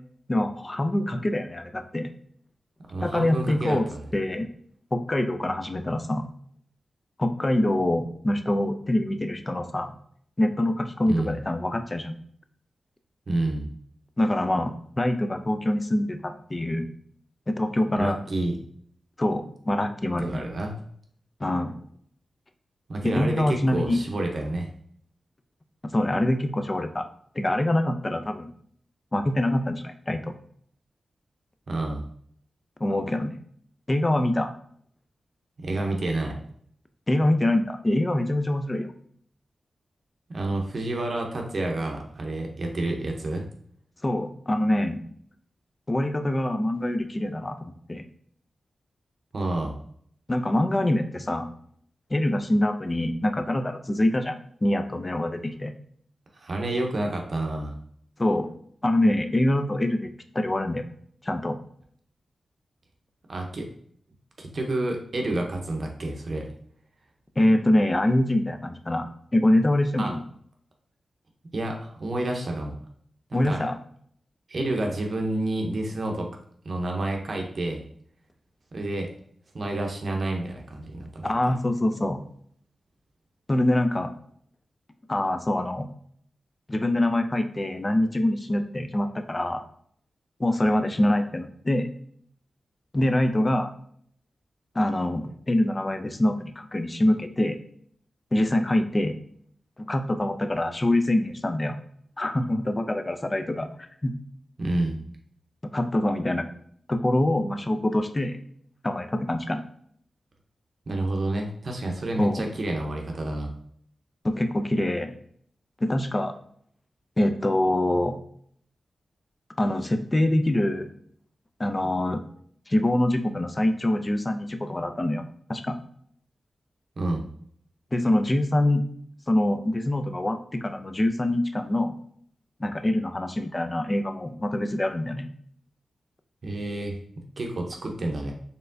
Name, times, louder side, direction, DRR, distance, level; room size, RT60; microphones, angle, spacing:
voice 1, 0.3-2.1 3.0-3.8 4.1-4.5 4.9-6.3 7.2-9.9 10.4-12.2 14.2-16.9 17.5-18.2 19.2-20.4 21.4-21.7 23.0-24.0 25.9-27.0 27.4-28.5 29.1-30.3 32.8-33.4 33.9-34.5 37.1-38.9 44.0-45.0 45.9-48.1 50.3-51.5 52.1-55.7 58.2-58.5 58.8-60.9 61.2-61.6 67.4-70.2 73.3-73.8 81.2-82.2 83.5-84.1 85.1-85.9 86.7-89.6 90.4-91.9 92.9-93.7 94.8-97.6 98.3-99.1 99.8-101.8 102.2-104.1 105.7-106.4 106.9-108.4 108.8-109.6 112.2-112.5 114.2-115.1 115.8-116.3 117.2-118.2 119.6-120.9 121.6-122.2 122.7-125.2 125.5-125.8 127.9-128.8 129.3-132.0 132.6-135.3, left 1 dB, 25° left, 8 dB, 0.4 m, -25 dB
voice 2, 2.9-4.0 11.1-11.3 13.3-13.7 18.0-18.6 20.2-20.7 22.9-24.7 31.7-32.1 35.6-36.4 40.3-43.4 49.3-49.8 56.4-57.8 63.3-63.7 64.4-66.5 70.0-70.1 71.5-72.8 73.3-73.6 74.5-76.3 76.6-77.8 78.7-79.1 79.5-81.3 104.6-105.0 110.9-113.5 127.0-127.2 136.4-138.3, right 2 dB, 50° right, 2 dB, 0.7 m, -29 dB
4.3 x 3.3 x 2.6 m, 0.63 s
wide cardioid pair, 95°, 0 cm